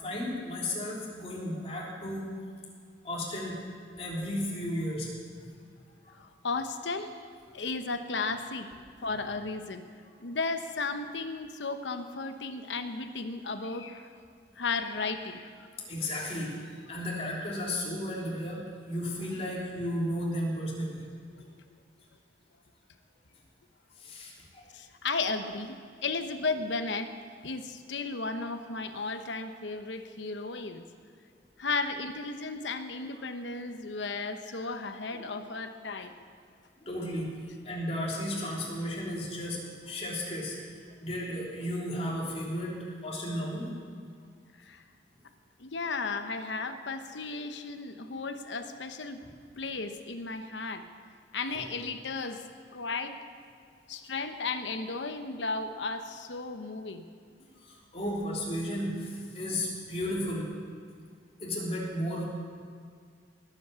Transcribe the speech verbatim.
find myself going back to Austin every few years. Austin is a classic for a reason. There's something so comforting and witty about her writing. Exactly. And the characters are so well developed, you feel like you know them personally. I agree. Elizabeth Bennet is still one of my all time favorite heroines. Her intelligence and independence were so ahead of her time. Totally. And Darcy's transformation is just chef's kiss. Did you have a favorite Austin novel? Yeah, I have. Persuasion holds a special place in my heart. Anne Eliter's quiet strength and enduring love are so moving. Oh, Persuasion is beautiful. It's a bit more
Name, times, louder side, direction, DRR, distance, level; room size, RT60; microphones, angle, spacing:
voice 1, 0.0-2.3 3.0-3.5 4.0-5.1 5.4-5.5 6.0-6.1 15.8-21.0 24.0-24.7 36.8-37.3 37.6-42.8 43.0-43.7 51.5-51.6 57.6-60.5 61.4-62.3, left 1 dB, 35° left, -4 dB, 3.3 m, -34 dB
voice 2, 6.1-7.1 7.5-8.7 9.0-9.8 10.2-14.1 14.6-15.7 19.2-19.3 21.3-21.5 24.7-27.1 27.4-30.9 31.6-36.2 44.6-44.8 45.6-49.2 49.6-50.9 51.3-52.5 52.7-53.2 53.9-57.0, left 3 dB, 85° left, 8 dB, 0.9 m, -34 dB
19.5 x 8.4 x 6.9 m, 2.1 s
head